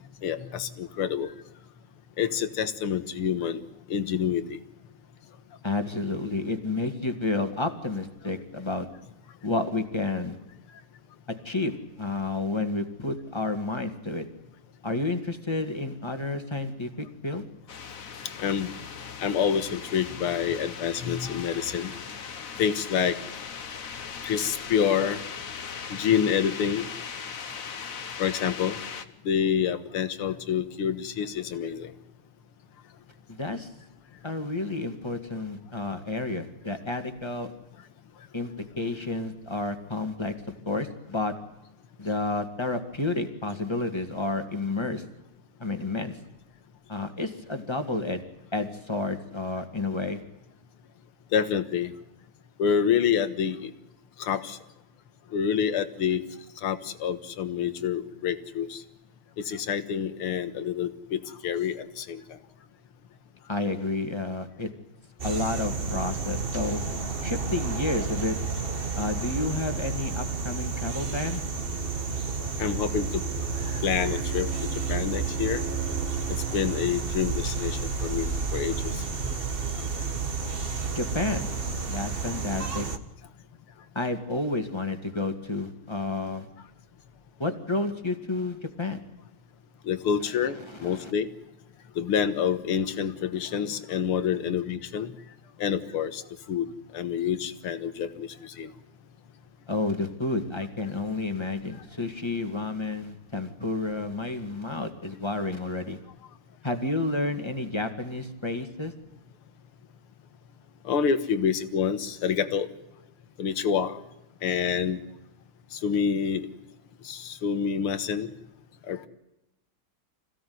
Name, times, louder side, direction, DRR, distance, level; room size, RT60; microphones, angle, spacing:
voice 1, 0.2-1.3 2.2-3.6 3.9-4.4 18.4-18.7 19.2-21.9 22.6-23.2 24.2-25.2 25.9-26.9 28.2-28.8 29.2-31.9 51.3-51.9 52.6-53.7 54.2-54.6 55.3-56.2 56.6-58.8 59.4-62.2 72.6-73.2 73.8-75.6 76.3-79.0 89.8-91.3 92.0-95.1 95.6-96.2 96.5-96.7 96.9-98.7 110.9-112.7 113.4-114.0 114.4-115.0 115.7-116.5 117.0-118.3 118.9-119.1, left 7 dB, 80° left, 11 dB, 2.3 m, -27 dB
voice 2, 5.6-8.9 9.4-10.4 11.3-14.3 14.8-17.4 33.3-33.7 34.2-37.5 38.3-38.5 38.8-40.3 40.7-41.3 42.0-45.0 45.6-46.2 46.9-48.2 48.5-50.2 63.5-64.7 65.2-66.8 67.2-68.4 69.0-71.4 80.9-81.5 81.9-82.9 83.9-86.5 87.4-89.0 90.7-91.1 99.7-106.0 106.6-108.9, left 2 dB, 15° left, 7 dB, 2.0 m, -30 dB
sound 1, 17.7-29.0, left 6 dB, 45° left, 1.4 m, -39 dB
sound 2, 65.2-83.0, right 4 dB, 30° right, 1.3 m, -31 dB
26.5 x 16.5 x 9.6 m, 0.90 s
omnidirectional pair, 2.4 m